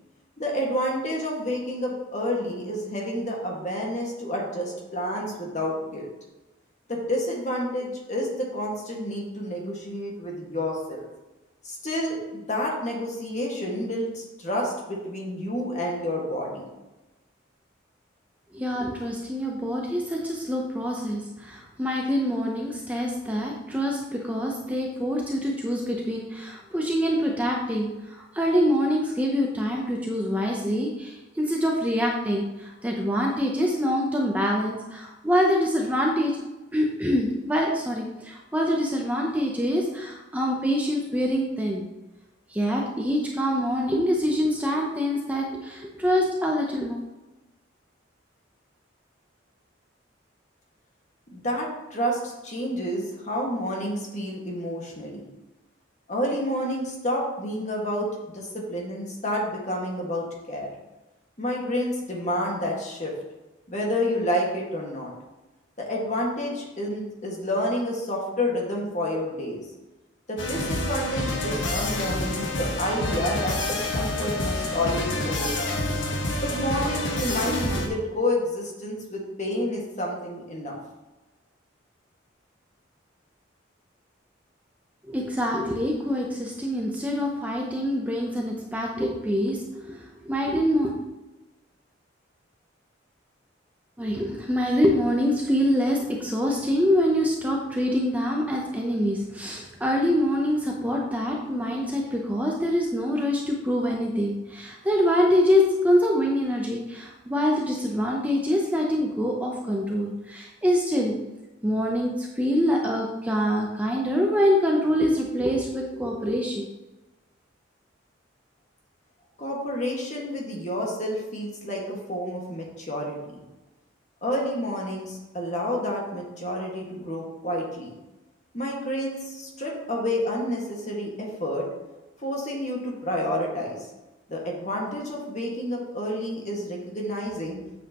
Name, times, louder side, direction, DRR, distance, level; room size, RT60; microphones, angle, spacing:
voice 1, 0.4-6.1 6.9-11.1 11.6-16.7 51.3-55.2 56.1-58.1 58.3-60.7 61.4-63.1 63.7-65.1 65.8-69.6 70.3-75.8 76.4-80.8 119.4-123.4 124.2-127.9 128.5-131.7 132.2-133.8 134.3-137.6, left 1 dB, 40° left, -1 dB, 1.9 m, -29 dB
voice 2, 18.5-36.4 36.7-41.9 42.5-47.0 85.1-90.9 94.0-111.2 111.6-116.7, equal, 10° right, -1 dB, 0.8 m, -25 dB
sound 1, 70.4-77.9, left 1 dB, 80° left, 1.4 m, -28 dB
8.9 x 7.4 x 3.0 m, 1.1 s
head